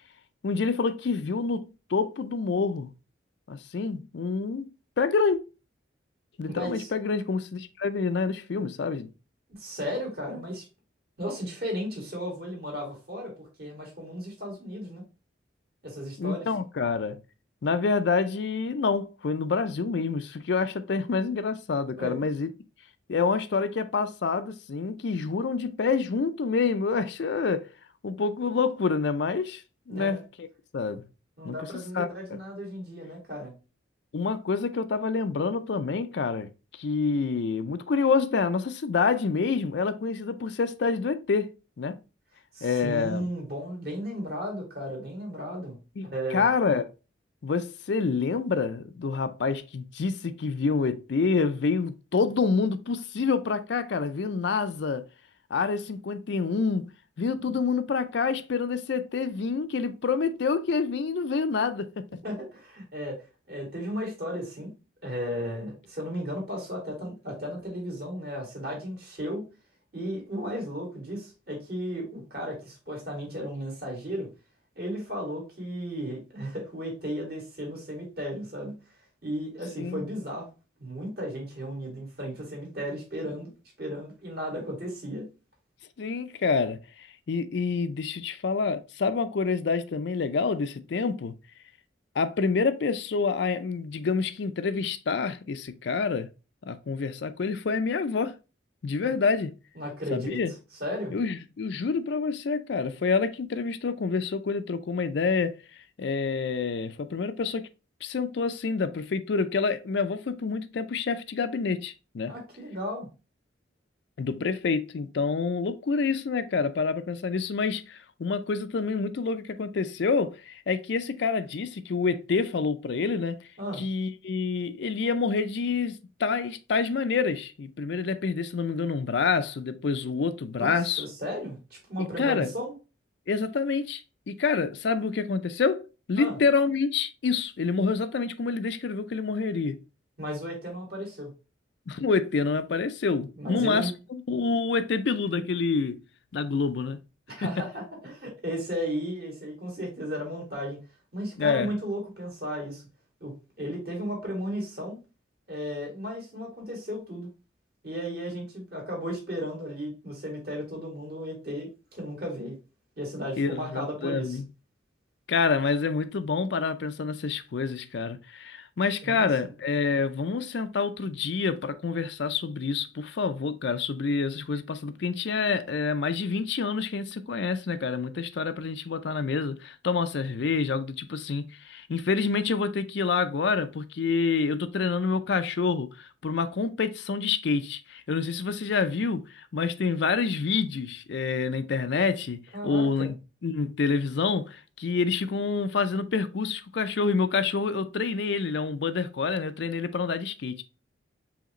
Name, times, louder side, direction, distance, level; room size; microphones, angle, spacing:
voice 1, 0.4-2.9 3.5-4.7 5.0-5.4 6.4-9.1 16.2-17.2 17.6-22.5 23.1-27.7 28.0-29.6 29.9-30.5 30.7-31.0 31.4-31.6 31.9-32.4 34.1-36.5 36.8-42.0 42.6-43.3 46.0-46.8 47.4-55.1 55.5-56.9 57.2-61.9 79.8-80.0 86.0-86.8 87.3-91.3 92.2-96.3 96.7-98.3 98.8-99.5 100.1-100.5 101.1-105.6 106.0-107.7 108.0-112.3 114.2-123.4 123.8-125.9 126.2-131.0 132.0-132.5 133.3-134.0 134.3-139.8 141.9-146.0 146.3-147.0 151.4-151.7 163.4-164.5 165.3-193.1 193.4-200.6, left 5 dB, 65° left, 0.4 m, -27 dB
voice 2, 6.5-6.9 9.5-10.6 11.2-15.0 15.8-16.5 22.0-22.2 29.9-30.2 31.4-33.5 42.5-46.5 57.4-57.5 62.2-63.2 63.5-64.7 65.0-69.5 69.9-74.3 74.8-78.8 79.2-80.5 80.8-83.5 83.8-85.3 99.0-99.1 99.7-100.4 100.8-101.2 112.3-113.1 123.6-123.9 130.6-131.6 131.9-132.7 136.2-136.4 140.2-141.3 143.4-143.9 147.3-150.8 151.1-152.8 153.2-155.0 155.5-157.3 157.8-162.6 163.0-164.4 169.0-169.5 192.5-193.1, equal, 55° right, 2.1 m, -35 dB
4.9 x 2.9 x 2.9 m
head